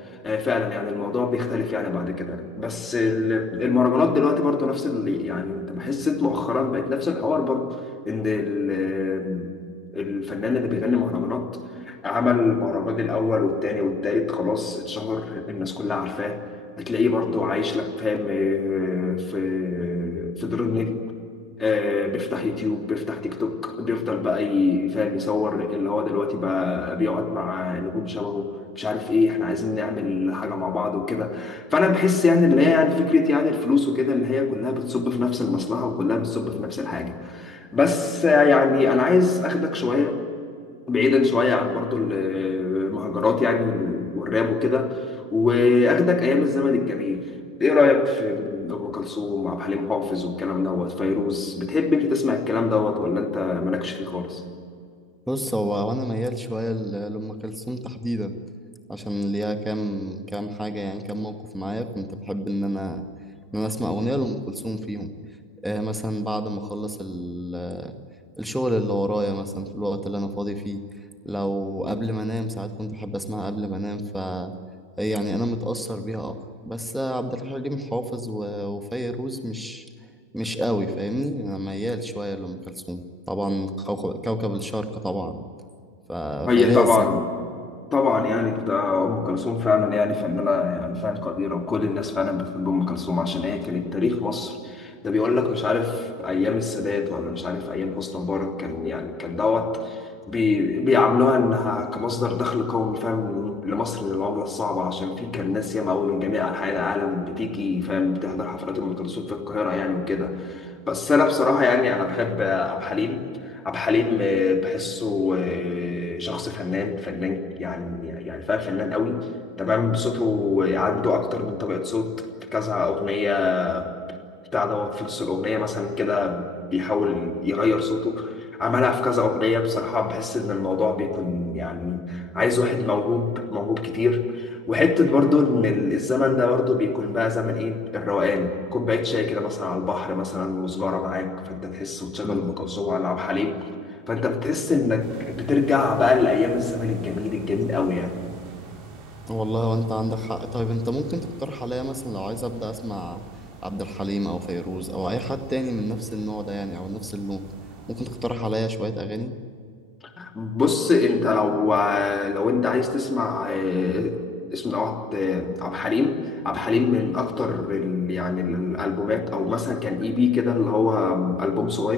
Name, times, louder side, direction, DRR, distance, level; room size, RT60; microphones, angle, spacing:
voice 1, 0.2-9.5 9.9-11.5 11.8-16.4 16.8-21.0 21.6-28.5 28.7-40.2 40.9-45.0 45.3-47.3 47.6-54.4 86.5-87.2 87.9-100.0 100.3-119.3 119.6-122.1 122.5-123.9 124.5-126.5 126.7-143.7 144.1-148.1 160.2-164.2 164.5-166.2 166.4-171.9, left 4 dB, 15° left, 3 dB, 3.2 m, -24 dB
voice 2, 55.3-58.4 58.9-63.0 63.5-65.1 65.6-67.9 68.4-70.8 71.3-74.5 75.0-76.4 76.7-79.9 80.3-83.0 83.3-85.4 86.1-87.1 142.2-142.7 149.3-153.2 153.6-157.4 157.9-159.3, equal, ahead, 7 dB, 2.1 m, -28 dB
sound 1, 145.0-158.3, right 4 dB, 45° right, 6.6 m, -43 dB
29.5 x 18.0 x 9.5 m, 2.2 s
figure-of-eight pair, 90°, 0 cm